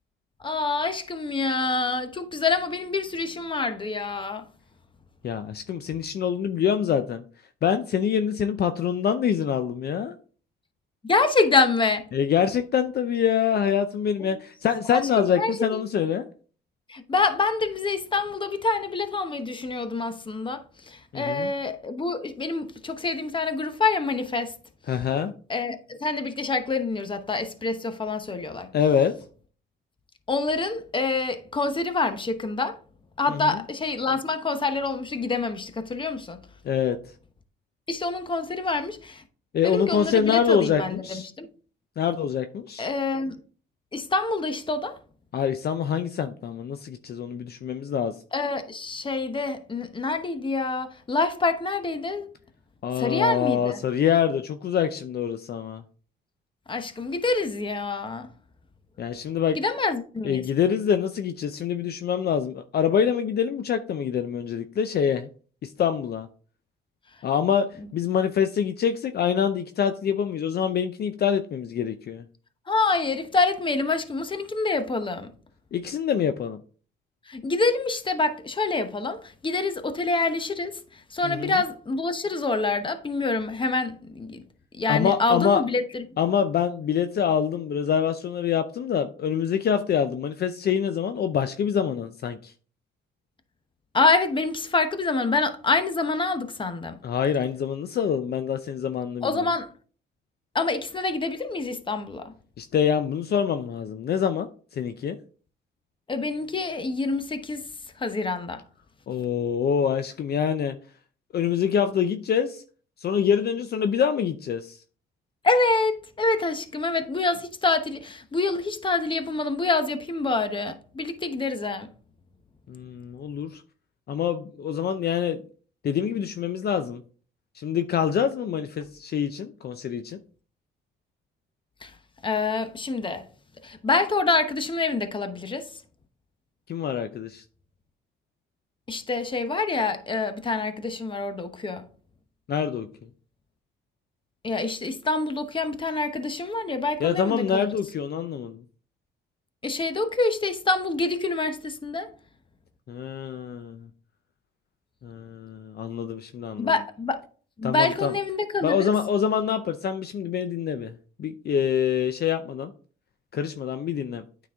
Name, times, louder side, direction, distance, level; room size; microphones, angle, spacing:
voice 1, 0.4-4.4 11.0-12.1 14.2-14.4 14.9-15.8 16.9-24.5 25.5-28.7 30.3-32.8 33.2-36.4 37.9-39.2 39.6-41.5 42.8-43.4 43.9-45.0 48.3-52.3 53.0-53.8 56.7-58.3 59.6-60.4 67.8-67.9 72.7-75.3 77.3-84.4 84.8-86.0 93.9-97.0 99.2-99.7 100.5-102.3 106.1-107.6 108.0-108.6 115.4-121.9 131.8-131.9 132.2-133.3 133.6-135.7 138.9-141.8 144.4-147.7 149.6-152.1 156.6-157.2 157.6-158.9, left 3 dB, 25° left, 0.9 m, -26 dB
voice 2, 5.2-7.2 7.6-10.2 12.1-16.3 21.1-21.5 24.9-25.3 28.7-29.1 33.3-33.6 36.6-37.0 39.5-41.3 42.0-42.9 45.3-48.2 52.8-55.8 59.0-59.6 60.2-65.3 65.6-66.3 67.2-72.2 75.7-76.6 81.2-81.6 84.9-85.6 86.2-92.5 97.0-99.5 102.6-105.2 109.1-110.7 111.3-112.6 113.0-114.8 122.7-123.6 124.1-125.4 125.8-127.0 127.5-130.2 136.7-137.4 142.5-142.9 147.0-148.6 152.9-153.9 155.0-156.7 157.6-158.1 158.6-160.9 161.2-162.7 163.3-164.2, left 8 dB, 55° left, 0.5 m, -25 dB
9.2 x 4.0 x 3.5 m
cardioid pair, 90°, 20 cm